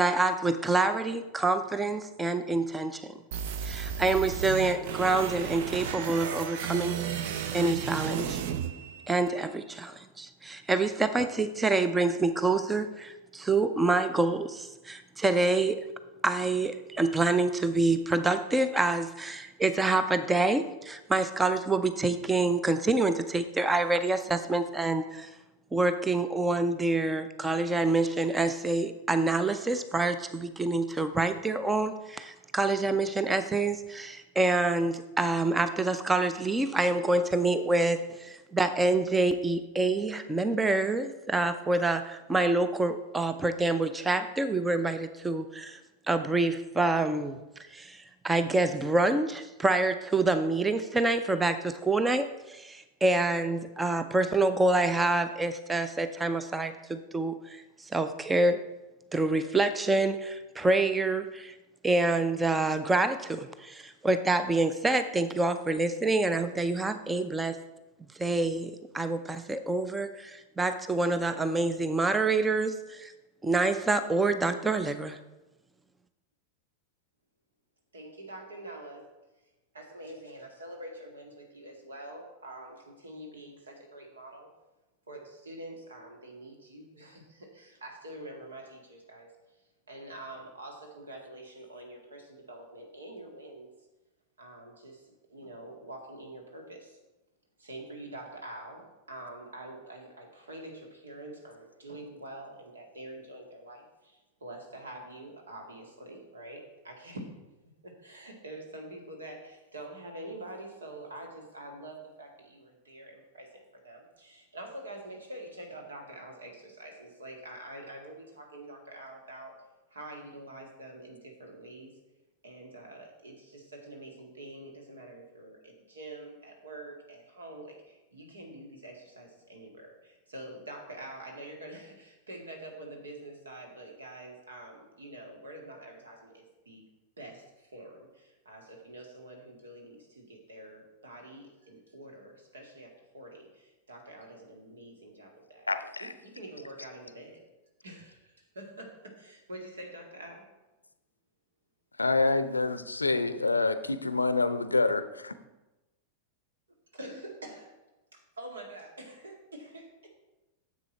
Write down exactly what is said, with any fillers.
I act with clarity, confidence, and intention. I am resilient, grounded, and capable of overcoming any challenge and every challenge. Every step I take today brings me closer to my goals. Today, I am planning to be productive as it's a half a day. My scholars will be taking, continuing to take their iReady assessments and working on their college admission essay analysis prior to beginning to write their own college admission essays. And um, after the scholars leave, I am going to meet with the N J E A members uh, for the my local uh, Perth Amboy chapter. We were invited to a brief, um, I guess, brunch prior to the meetings tonight for back to school night. And a personal goal I have is to set time aside to do self-care through reflection, prayer, and uh, gratitude. With that being said, thank you all for listening, and I hope that you have a blessed day. I will pass it over back to one of the amazing moderators, Nisa or Doctor Allegra. Thank you, Doctor Nella. That's amazing, and I celebrate your wins with you as well. Um, continue being such a great model for the students. Um, they need you. I still remember my teachers, guys. And um, also congratulations on your personal development and your wins. Um, just, you know, walking in your purpose. Same for you, Doctor Al. Um, I, I, I pray that your parents are doing well and that they're enjoying their life. Blessed to have you, obviously, right? I can't. There's some people that don't have anybody, so I just I love the fact that you are there and present for them. And also, guys, make sure that you check out Doctor Al's exercises. Like I, I, I will be talking to Doctor Al about how I utilize them in different ways. And uh, it's just such an amazing thing. It doesn't matter if you're at the gym, at work, at home. Like, you can do these exercises anywhere. So, Doctor Al, I know you're going to pick back up on the business side, but guys, um, you know, word of mouth advertisement is the best form. Uh, so if you know someone who really needs to get their body in order, especially after forty, Doctor Al does an amazing job of that. You, you can even work out in the bed. What'd you say, Doctor Al? I, I just say, uh, keep your mind out of the gutter. Oh my God.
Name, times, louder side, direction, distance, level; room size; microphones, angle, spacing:
voice 1, 0.0-3.1 3.6-8.4 9.1-15.9 16.2-25.3 25.7-45.8 46.1-47.4 47.7-58.6 59.1-61.5 61.8-67.6 68.2-73.1 73.4-75.2, right 2 dB, 10° right, 0.5 m, -27 dB
sound 1, 3.3-9.3, right 8 dB, 50° right, 0.6 m, -34 dB
voice 2, 77.9-79.1 79.7-84.5 85.1-89.3 89.9-93.7 94.4-97.0 97.6-107.3 107.8-119.6 119.9-122.0 122.4-136.8 137.2-145.7 146.0-147.4 147.8-150.4 156.9-157.7 158.1-160.1, right 1 dB, 70° right, 1.9 m, -46 dB
voice 3, 145.7-146.1 152.0-155.3, left 3 dB, 80° left, 0.5 m, -27 dB
9.9 x 7.4 x 4.3 m
figure-of-eight pair, 90°, 0 cm